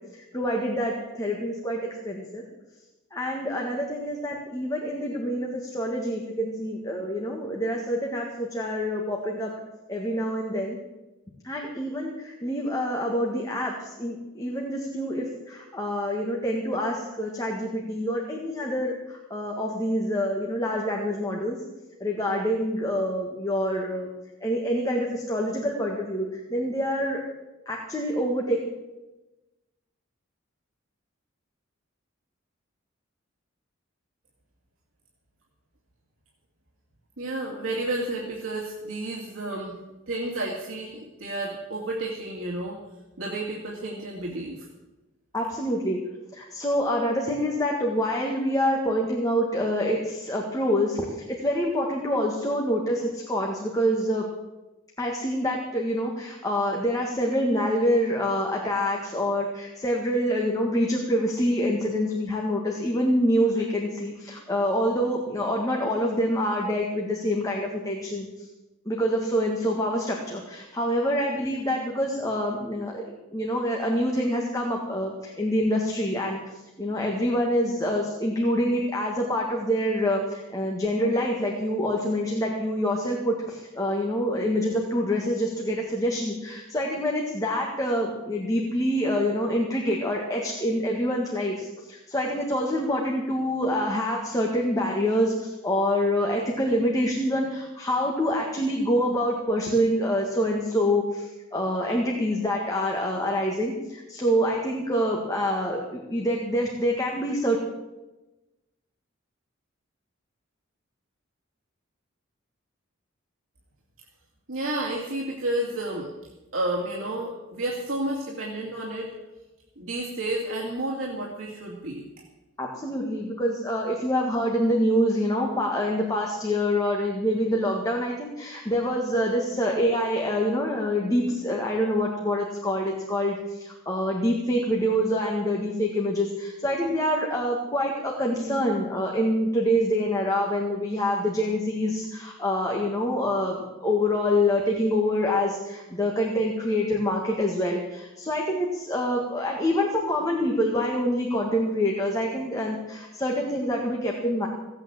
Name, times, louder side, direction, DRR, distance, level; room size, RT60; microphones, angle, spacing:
voice 1, 0.0-1.8 2.0-2.4 3.1-9.5 9.9-10.8 11.4-21.6 22.0-24.1 24.4-27.2 27.7-28.6 45.3-46.0 46.3-54.2 55.0-68.5 68.9-73.0 73.3-107.6 122.6-154.5, equal, 15° left, -1 dB, 1.8 m, -26 dB
voice 2, 37.2-39.7 40.1-42.8 43.2-44.7 114.5-116.1 116.5-119.2 119.8-122.0 138.3-138.6, right 1 dB, 90° right, -4 dB, 2.5 m, -31 dB
16.5 x 8.8 x 7.7 m, 1.1 s
head